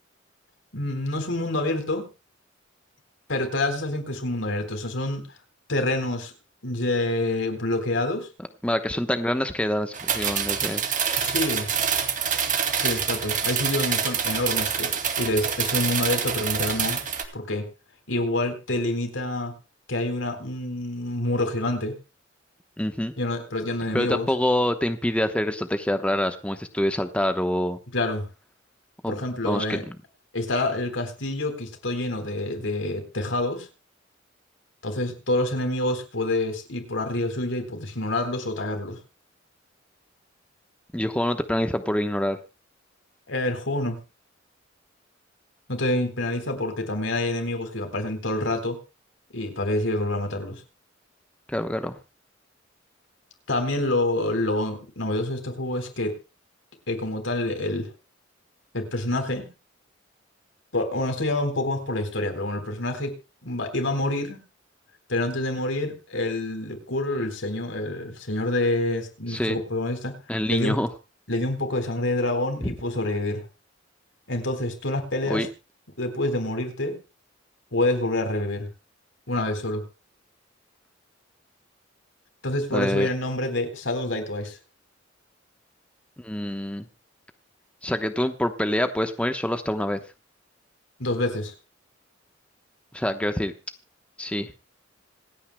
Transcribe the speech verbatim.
Mm, No es un mundo abierto, pero te da la sensación que es un mundo abierto. O sea, son terrenos eh, bloqueados. Vale, que son tan grandes que dan la sensación de que... Sí, sí, exacto. Hay sitios donde son enormes que, y de- es un mundo abierto, pero en verano, ¿por qué? Igual te limita que hay una, un muro gigante Ujú. lleno de, pero lleno de Pero enemigos. tampoco te impide hacer estrategias raras, como dices tú, de saltar o... Claro, por o ejemplo, vamos, que... eh, está el castillo que está todo lleno de, de tejados. Entonces, todos los enemigos puedes ir por arriba suya y puedes ignorarlos o atacarlos. Y el juego no te penaliza por ignorar. El juego no. No te penaliza porque también hay enemigos que aparecen todo el rato y para qué decides volver a matarlos. Claro, claro. También lo, lo novedoso de este juego es que, eh, como tal, el, el personaje. por- Bueno, esto ya va un poco más por la historia, pero bueno, el personaje va- iba a morir, pero antes de morir, el Kuro, el señor, el señor de nuestro Sí, protagonista, el le dio, un- niño... le dio un poco de sangre de dragón y pudo sobrevivir. Entonces, tú en las peleas, Uy, después de morirte, puedes volver a revivir. Una vez solo. Entonces, por eso viene el eh, nombre de Shadows Die Twice. mm, o sea que tú por pelea puedes morir solo hasta una vez. Dos veces. O sea, quiero decir, sí.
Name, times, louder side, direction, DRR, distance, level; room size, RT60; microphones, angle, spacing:
voice 1, 0.7-2.0 3.3-5.2 5.7-6.3 6.6-8.3 11.2-11.7 12.8-17.0 17.3-17.7 18.1-19.5 19.9-22.0 23.2-24.3 27.9-28.3 29.1-29.8 30.3-33.7 34.8-39.0 43.3-44.0 45.7-48.8 49.3-50.6 53.5-56.2 56.9-57.9 58.7-59.5 60.7-63.1 63.4-64.4 65.1-70.1 70.5-70.8 71.3-73.4 74.3-75.5 76.0-77.0 77.7-78.7 79.3-79.8 82.4-84.6 91.0-91.5, left 1 dB, 75° left, 5 dB, 3.8 m, -27 dB
voice 2, 8.6-10.8 22.8-23.1 23.9-27.8 29.0-29.2 29.4-29.8 40.9-42.4 51.5-52.0 69.3-69.6 70.3-70.9 72.6-72.7 75.3-75.5 82.7-83.1 86.2-86.9 87.8-90.0 92.9-93.5 94.2-94.5, left 1 dB, 5° left, 8 dB, 1.0 m, -26 dB
sound 1, 9.9-17.2, right 7 dB, 45° right, 2.3 m, -26 dB
26.5 x 9.4 x 2.2 m, 0.29 s
head